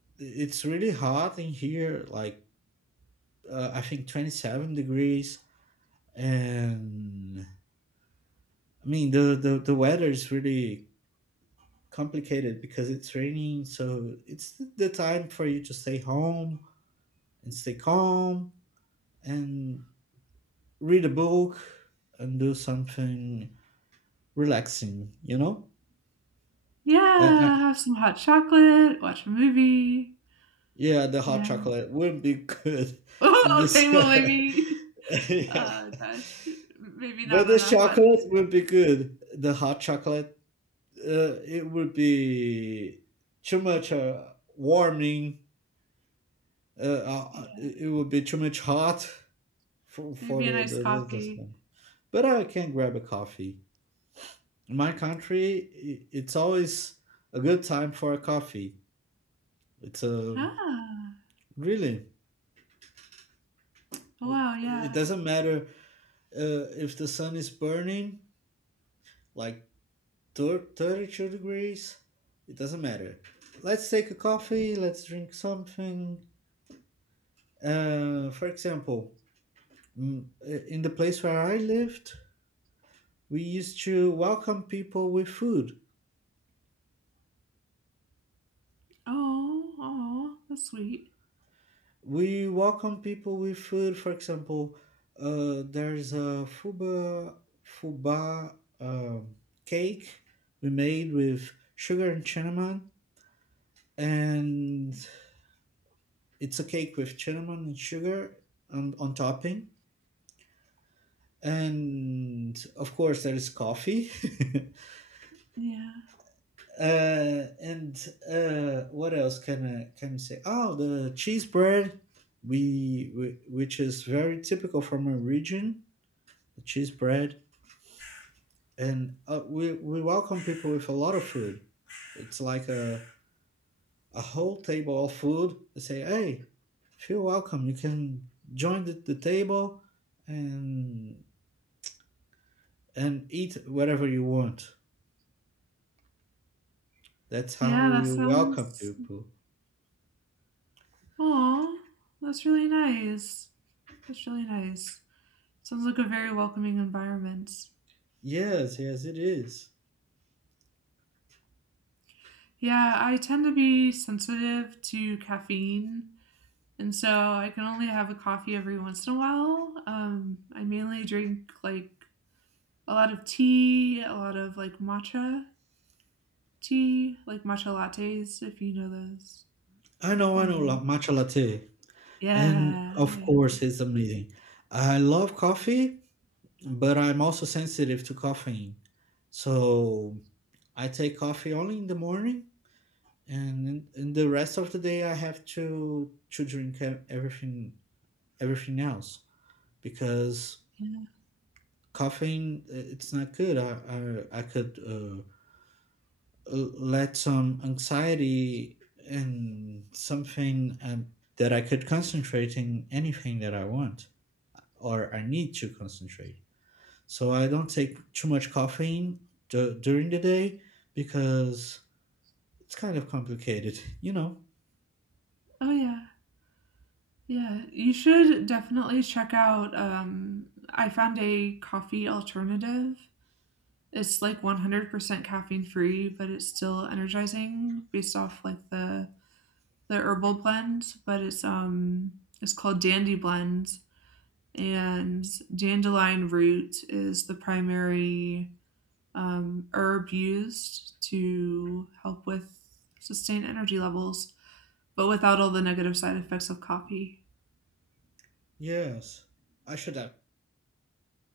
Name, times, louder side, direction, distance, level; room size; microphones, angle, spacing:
voice 1, 0.2-2.4 3.4-5.4 6.1-7.5 8.8-10.8 11.9-16.6 17.5-18.5 19.2-19.8 20.8-21.8 22.2-23.5 24.4-25.6 27.2-27.5 30.8-34.6 35.1-35.8 36.1-36.6 37.2-40.3 41.0-43.0 43.4-45.3 46.8-49.2 49.9-51.5 52.1-53.5 54.2-54.3 54.7-56.9 57.3-58.7 59.8-60.5 61.6-62.0 63.0-63.1 63.9-64.4 64.6-65.8 66.3-68.2 69.4-69.6 70.4-72.0 72.5-73.2 73.4-76.2 76.7-76.8 77.6-79.1 80.0-82.2 83.3-85.7 92.0-94.7 95.2-97.3 97.7-98.5 98.8-99.3 99.7-100.2 100.6-101.5 101.8-102.8 104.0-105.3 106.4-108.3 108.7-109.6 111.4-115.3 116.7-121.9 122.4-125.8 126.7-127.3 128.8-131.6 132.2-133.0 134.1-136.4 137.0-139.8 140.3-141.2 141.8-141.9 143.0-144.7 147.3-149.2 158.2-159.7 180.0-181.6 182.0-185.9 186.6-188.7 189.3-190.2 190.8-192.4 193.3-197.7 198.4-199.2 199.8-200.6 201.9-205.2 206.5-208.7 209.0-211.0 211.4-213.9 214.8-216.3 216.8-219.2 219.5-220.5 221.0-221.8 222.7-224.4 258.6-259.2 259.7-260.1, right 2 dB, 35° right, 1.1 m, -29 dB
voice 2, 26.9-30.1 31.3-31.7 33.2-34.8 35.0-38.0 47.3-47.7 50.2-51.4 60.3-61.1 64.2-65.0 89.1-91.0 115.6-116.0 147.6-148.6 149.0-149.1 151.2-151.8 152.2-153.4 154.1-154.9 155.7-157.6 162.6-166.1 166.8-171.9 172.9-175.4 176.6-179.4 180.3-180.8 182.2-183.6 200.8-201.1 225.6-226.1 227.3-230.4 230.7-232.9 233.9-239.1 239.9-242.1 242.4-243.8 244.5-248.5 249.1-252.4 253.1-254.3 255.0-257.1, right 5 dB, 75° right, 0.6 m, -26 dB
sound 1, 128.0-128.3 130.3-130.8 131.1-131.6 131.9-132.3 132.7-133.1, left 2 dB, 65° left, 5.2 m, -47 dB
8.6 x 7.6 x 6.8 m
head